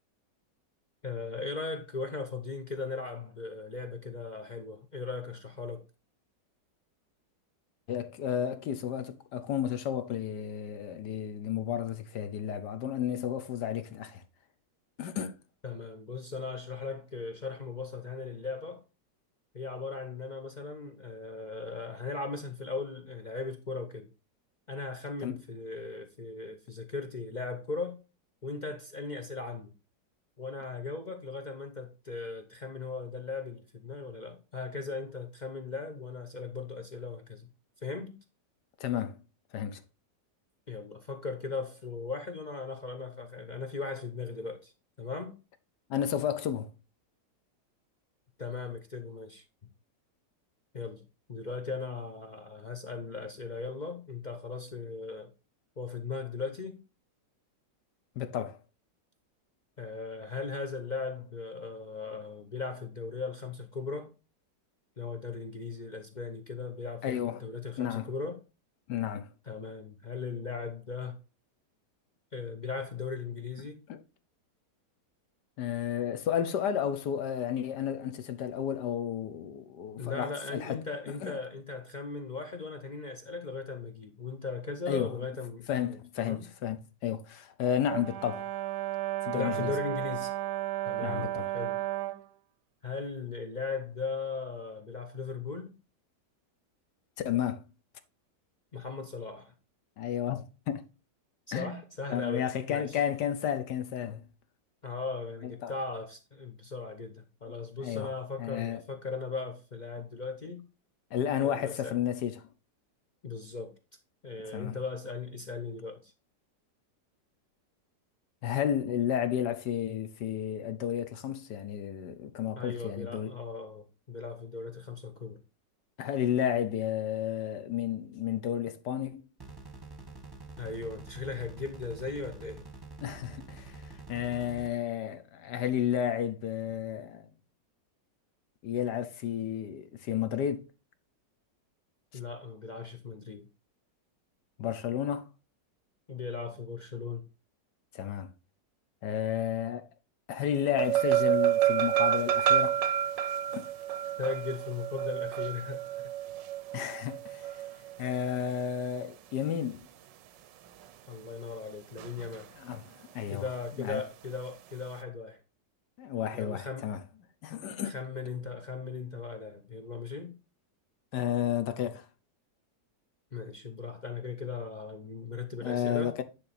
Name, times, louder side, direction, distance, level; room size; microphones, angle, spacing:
voice 1, 1.0-5.8 15.6-18.8 19.5-24.1 24.7-28.0 28.4-29.7 30.4-37.5 37.8-38.2 40.7-44.7 45.0-45.4 48.4-49.4 50.7-55.3 55.8-56.8 59.8-64.1 65.0-68.4 69.5-71.2 72.3-73.8 80.0-86.5 89.3-90.3 90.9-91.8 92.8-95.7 98.7-99.5 101.5-103.0 104.8-110.6 111.4-111.9 113.2-113.8 114.2-116.1 122.6-125.4 130.6-132.7 142.1-143.5 146.1-147.3 154.2-156.1 161.1-162.5 163.3-165.4 166.3-166.9 167.8-170.3 173.3-176.1, left 4 dB, 55° left, 0.5 m, -38 dB
voice 2, 7.9-14.2 15.0-15.4 25.2-25.4 38.8-39.2 39.5-39.8 45.9-46.7 58.2-58.6 67.0-67.4 67.8-68.1 68.9-69.3 73.9-74.0 75.6-80.8 81.1-81.4 84.9-85.1 85.7-88.5 89.2-89.7 91.0-91.5 97.2-97.7 100.0-100.8 101.5-101.8 102.1-104.3 105.4-105.7 107.8-108.1 108.4-108.8 111.1-112.5 114.5-114.8 118.4-123.3 126.0-129.2 133.0-137.3 138.6-140.7 144.6-145.3 147.9-148.3 149.0-149.8 150.3-152.8 153.5-153.7 156.7-157.6 158.0-159.9 162.6-163.5 163.8-164.0 166.0-167.0 167.4-167.9 171.1-172.1 175.6-176.2, left 9 dB, 75° left, 1.4 m, -32 dB
Brass instrument, 87.9-92.3, right 15 dB, 70° right, 1.0 m, -33 dB
sound 1, 129.4-134.7, right 3 dB, 15° right, 0.9 m, -47 dB
sound 2, 150.8-158.1 162.0-162.4 162.7-162.8, right 10 dB, 90° right, 1.3 m, -29 dB
9.8 x 3.5 x 4.2 m
omnidirectional pair, 1.9 m